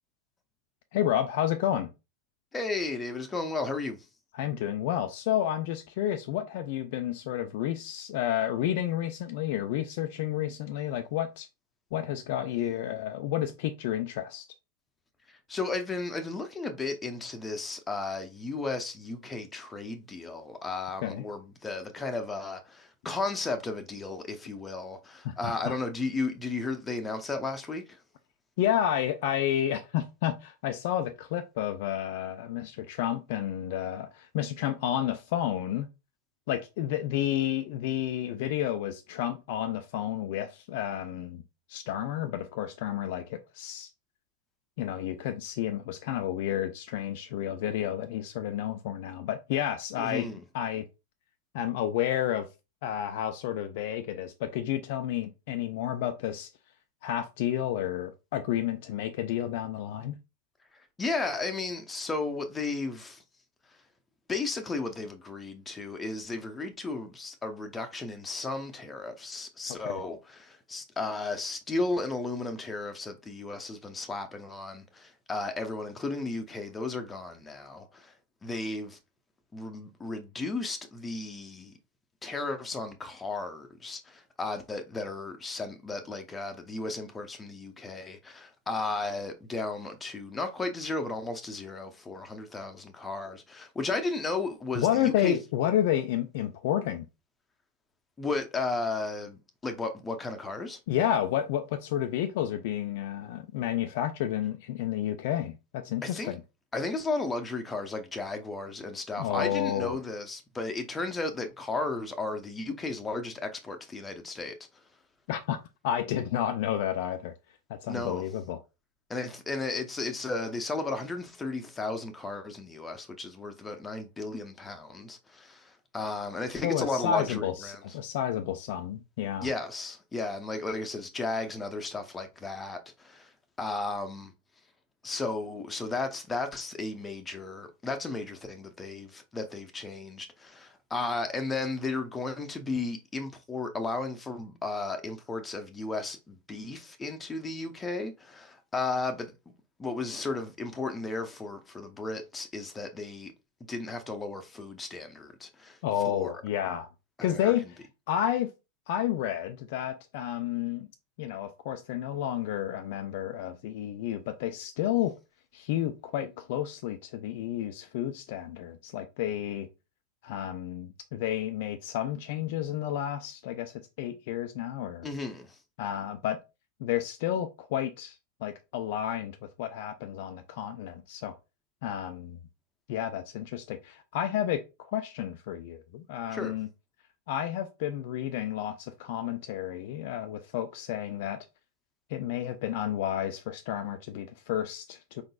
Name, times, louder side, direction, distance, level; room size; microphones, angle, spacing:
voice 1, 0.9-1.9 4.3-11.5 11.9-14.4 21.0-21.2 25.2-25.8 28.6-35.9 36.5-41.4 41.7-43.9 44.8-50.3 50.5-50.9 51.5-52.5 52.8-56.5 57.0-60.2 69.8-70.0 94.7-97.1 100.9-106.4 109.2-110.0 115.3-117.3 117.7-118.6 126.6-129.5 155.8-156.9 157.2-157.7 158.1-158.5 158.9-160.9 161.2-165.1 165.5-169.7 170.2-175.1 175.8-176.4 176.8-181.3 181.8-182.4 182.9-186.7 187.3-191.4 192.1-195.2, left 11 dB, 50° left, 0.5 m, -31 dB
voice 2, 2.5-4.0 15.3-28.0 50.0-50.4 61.0-63.2 64.3-78.1 78.4-79.0 79.5-81.7 82.2-95.4 98.2-100.8 106.0-106.3 106.7-114.6 117.9-118.2 119.1-127.8 129.4-133.3 133.6-134.3 135.0-149.3 149.8-153.3 153.6-155.8 156.1-156.3 157.2-157.5 175.0-175.6 186.3-186.5, left 3 dB, 15° left, 0.8 m, -34 dB
5.0 x 3.9 x 2.3 m
figure-of-eight pair, 90°, 0 cm